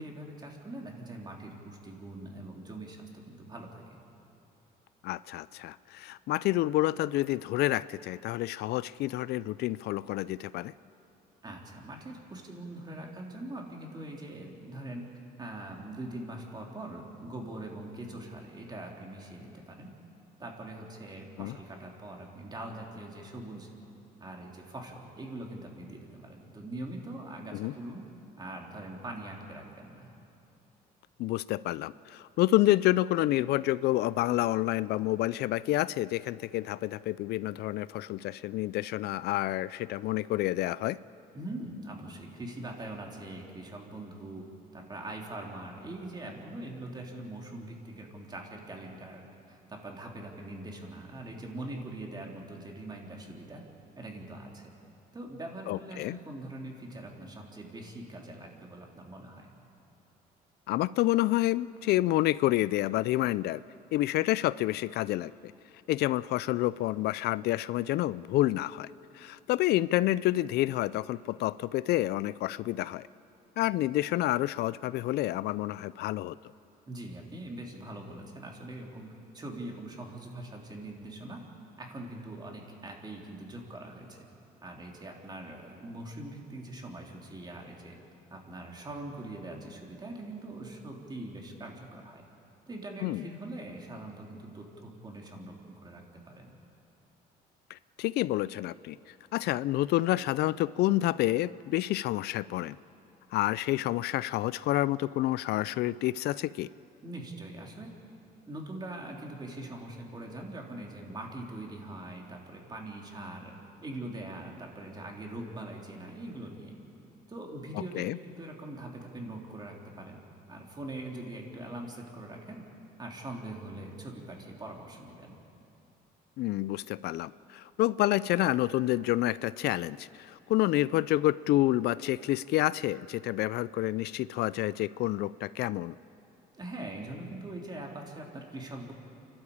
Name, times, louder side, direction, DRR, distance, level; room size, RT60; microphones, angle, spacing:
voice 1, 0.0-4.0 11.4-15.1 15.4-19.9 20.4-23.7 24.2-28.1 28.4-30.1 41.3-44.5 44.7-53.6 54.0-54.7 55.1-59.5 76.9-79.1 79.3-81.4 81.8-84.2 84.6-88.0 88.3-92.2 92.7-96.5 107.0-107.9 108.5-116.7 117.3-120.2 120.5-122.7 123.0-125.4 136.5-138.9, right 1 dB, 25° right, 0 dB, 3.4 m, -42 dB
voice 2, 5.0-10.7 21.4-21.5 27.5-27.7 31.2-41.0 55.7-56.2 60.7-63.6 63.9-65.5 65.9-68.9 69.1-73.1 73.6-76.4 93.0-93.3 97.7-99.0 99.3-102.8 103.3-106.7 117.8-118.2 126.4-135.9, left 16 dB, 70° left, 18 dB, 0.4 m, -28 dB
29.0 x 12.5 x 8.7 m, 2.8 s
cardioid pair, 110°, 17 cm